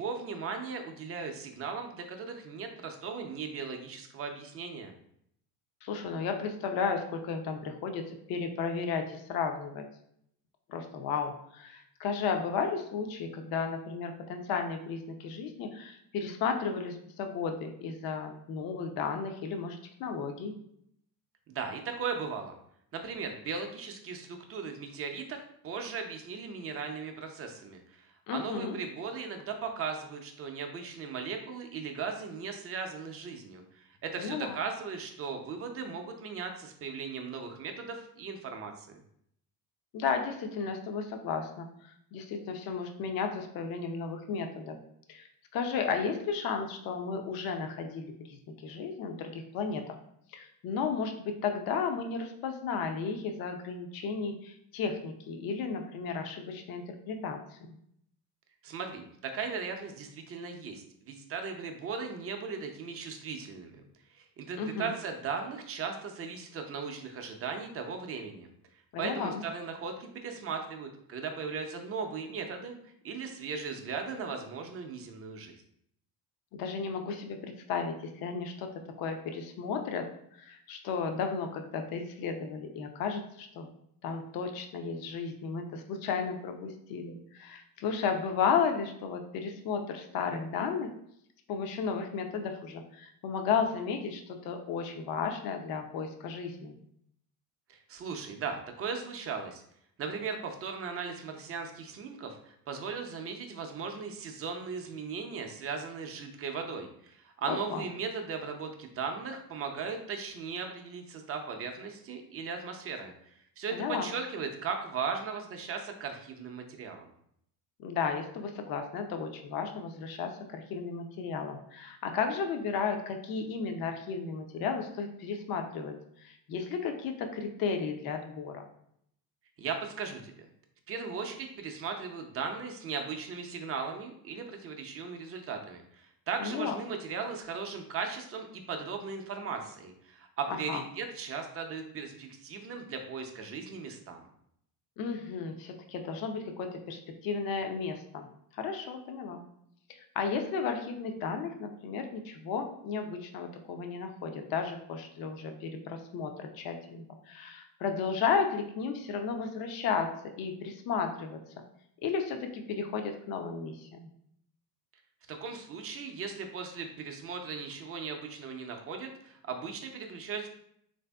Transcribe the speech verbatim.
Его внимание уделяют сигналам, для которых нет простого небиологического объяснения. Слушай, ну я представляю, сколько им там приходится перепроверять и сравнивать. Просто вау. Скажи, а бывали случаи, когда, например, потенциальные признаки жизни пересматривали спустя годы из-за новых данных или, может, технологий? Да, и такое бывало. Например, биологические структуры в метеоритах позже объяснили минеральными процессами, а новые Угу. приборы иногда показывают, что необычные молекулы или газы не связаны с жизнью. Это все Поняла. доказывает, что выводы могут меняться с появлением новых методов и информации. Да, действительно, я с тобой согласна. Действительно, все может меняться с появлением новых методов. Скажи, а есть ли шанс, что мы уже находили признаки жизни на других планетах? Но, может быть, тогда мы не распознали их из-за ограничений техники или, например, ошибочной интерпретации. Смотри, такая вероятность действительно есть, ведь старые приборы не были такими чувствительными. Мгм. Интерпретация данных часто зависит от научных ожиданий того времени. Поэтому Поняла. старые находки пересматривают, когда появляются новые методы или свежие взгляды на возможную неземную жизнь. Даже не могу себе представить, если они что-то такое пересмотрят, что давно когда-то исследовали, и окажется, что там точно есть жизнь, и мы это случайно пропустили. Слушай, а бывало ли, что вот пересмотр старых данных с помощью новых методов уже помогал заметить что-то очень важное для поиска жизни? Слушай, да, такое случалось. Например, повторный анализ марсианских снимков позволил заметить возможные сезонные изменения, связанные с жидкой водой. А Опа! новые методы обработки данных помогают точнее определить состав поверхности или атмосферы. Все это Поняла. подчеркивает, как важно возвращаться к архивным материалам. Да, я с тобой согласна. Это очень важно, возвращаться к архивным материалам. А как же выбирают, какие именно архивные материалы стоит пересматривать? Есть ли какие-то критерии для отбора? Я подскажу тебе. В первую очередь пересматривают данные с необычными сигналами или противоречивыми результатами. Также Поняла. важны материалы с хорошим качеством и подробной информацией, а Ага. приоритет часто дают перспективным для поиска жизни местам. Все-таки должно быть какое-то перспективное место. Хорошо, поняла. А если в архивных данных, например, ничего необычного такого не находят, даже после уже перепросмотра тщательного, продолжают ли к ним все равно возвращаться и присматриваться? Или все-таки переходят к новым миссиям? В таком случае, если после пересмотра ничего необычного не находят, обычно переключаются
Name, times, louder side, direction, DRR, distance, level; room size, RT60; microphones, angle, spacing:
voice 1, 0.0-4.9 21.5-22.5 22.9-39.0 58.6-63.8 64.1-68.5 69.0-75.6 97.7-99.6 100.0-117.1 129.6-130.3 130.9-144.3 165.3-170.5, right 5 dB, 30° right, 4 dB, 0.5 m, -37 dB
voice 2, 5.8-9.8 10.7-20.5 28.3-28.8 34.2-34.5 39.9-44.8 45.1-45.3 45.5-50.0 50.3-57.4 64.6-64.9 68.9-69.4 76.5-78.7 79.0-80.0 80.3-83.7 84.0-90.9 91.5-96.8 107.5-107.8 113.7-114.1 117.8-125.9 126.2-128.6 136.4-136.8 140.5-140.8 145.0-149.4 150.2-160.1 160.4-161.4 162.0-164.1, left 5 dB, 50° left, 5 dB, 0.5 m, -34 dB
3.3 x 2.6 x 2.2 m, 0.70 s
supercardioid pair, 80°, 48 cm